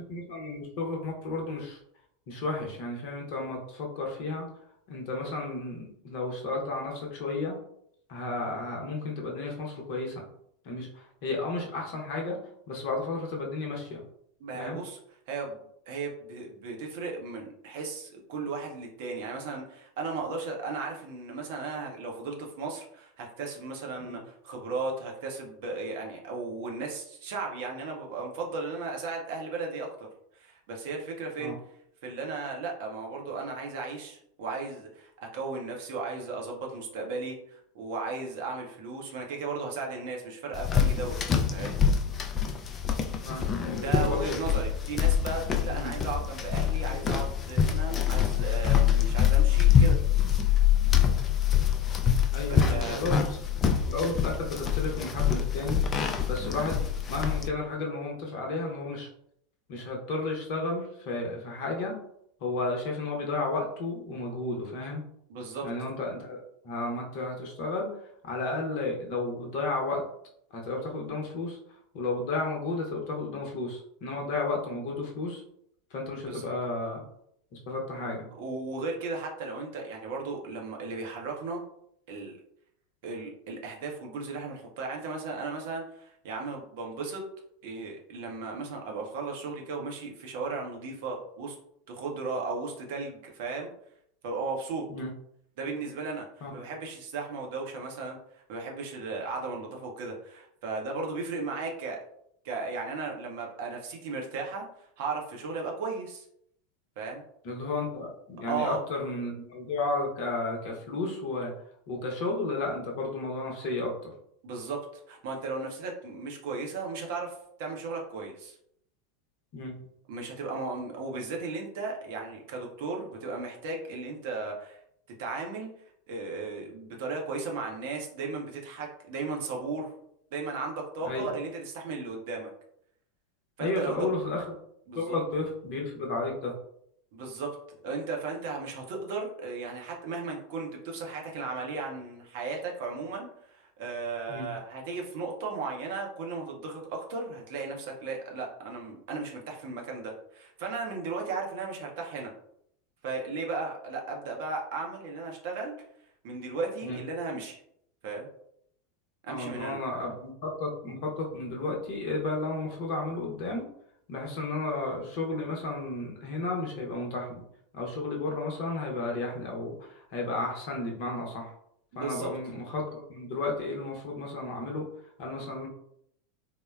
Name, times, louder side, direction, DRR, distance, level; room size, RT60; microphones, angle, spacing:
voice 1, 0.0-1.8 2.3-4.5 4.9-7.6 8.1-10.3 10.6-12.4 12.7-14.0 14.5-14.8 24.1-24.2 31.4-31.5 43.2-44.4 45.7-45.9 52.3-53.4 53.9-55.8 56.3-56.8 57.1-59.1 59.7-62.0 62.4-65.0 65.6-70.0 70.5-71.6 71.9-75.4 75.9-77.0 77.5-78.3 94.9-95.1 96.4-96.5 107.4-111.5 111.9-114.1 119.5-119.8 131.0-131.3 133.6-134.4 134.9-136.5 144.3-144.5 156.8-157.0 159.3-163.6 164.1-167.4 167.7-171.5 172.0-175.7, left 2 dB, 50° left, 0 dB, 0.7 m, -33 dB
voice 2, 14.4-15.0 15.3-30.1 30.3-31.5 32.0-41.2 41.5-41.8 43.8-50.0 52.5-53.0 65.3-65.7 76.3-76.5 78.3-81.6 82.1-82.4 83.0-87.2 87.6-91.6 91.9-93.7 94.2-94.8 95.6-96.3 96.5-102.0 102.4-104.7 105.0-106.2 107.0-107.2 108.5-108.8 114.4-114.8 115.1-117.3 117.6-118.6 120.1-124.8 125.2-125.7 126.1-129.9 130.3-132.5 133.6-134.1 134.9-135.2 137.1-137.5 137.8-152.3 153.0-155.7 156.2-157.6 158.0-158.3 159.3-159.8 171.9-172.3, right 4 dB, 55° right, 1 dB, 0.6 m, -35 dB
sound 1, 40.5-57.5, left 8 dB, 30° left, 0.3 m, -25 dB
3.6 x 2.1 x 2.2 m, 0.71 s
figure-of-eight pair, 85°, 0 cm